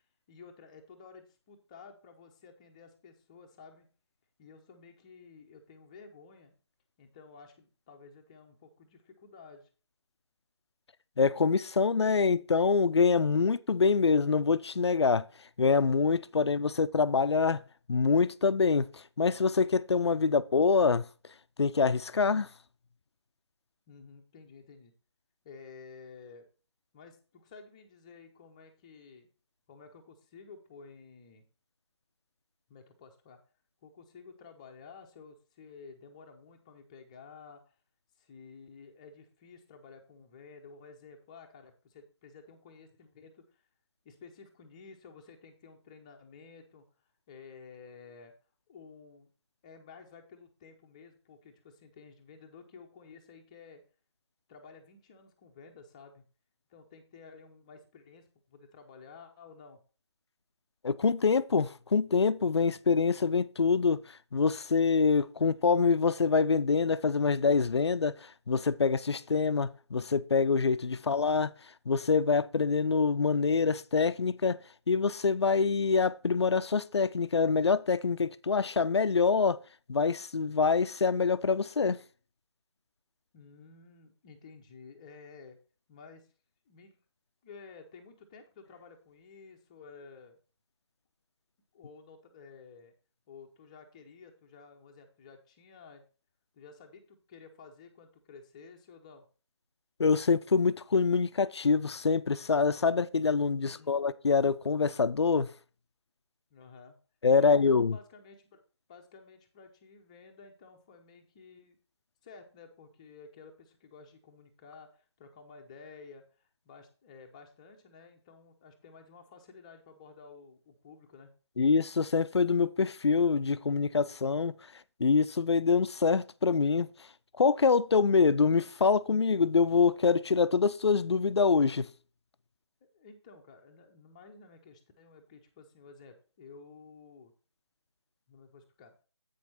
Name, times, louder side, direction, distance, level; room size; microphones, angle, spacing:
voice 1, 0.3-3.9 4.4-6.5 7.0-9.7 20.2-20.4 23.9-24.9 25.4-26.5 26.9-29.3 29.7-31.4 32.7-33.4 33.8-37.7 38.2-43.6 44.0-46.8 47.3-48.3 48.7-49.3 49.6-53.8 54.5-56.2 56.7-59.8 65.4-65.7 70.9-71.1 83.3-85.6 85.9-86.3 86.7-87.0 87.4-90.4 91.7-92.9 93.3-96.0 96.5-99.2 103.6-104.0 106.5-107.0 107.4-108.6 108.9-111.8 112.2-121.3 132.8-137.3 138.3-138.9, left 5 dB, 15° left, 0.7 m, -53 dB
voice 2, 11.2-15.3 15.6-17.6 17.9-21.0 21.6-22.5 60.8-64.0 64.3-71.5 71.9-74.6 74.9-79.6 79.9-82.0 100.0-105.5 107.2-108.0 121.6-124.5 125.0-126.9 127.4-131.9, left 5 dB, 65° left, 0.5 m, -25 dB
8.1 x 6.0 x 4.1 m
figure-of-eight pair, 155°, 15 cm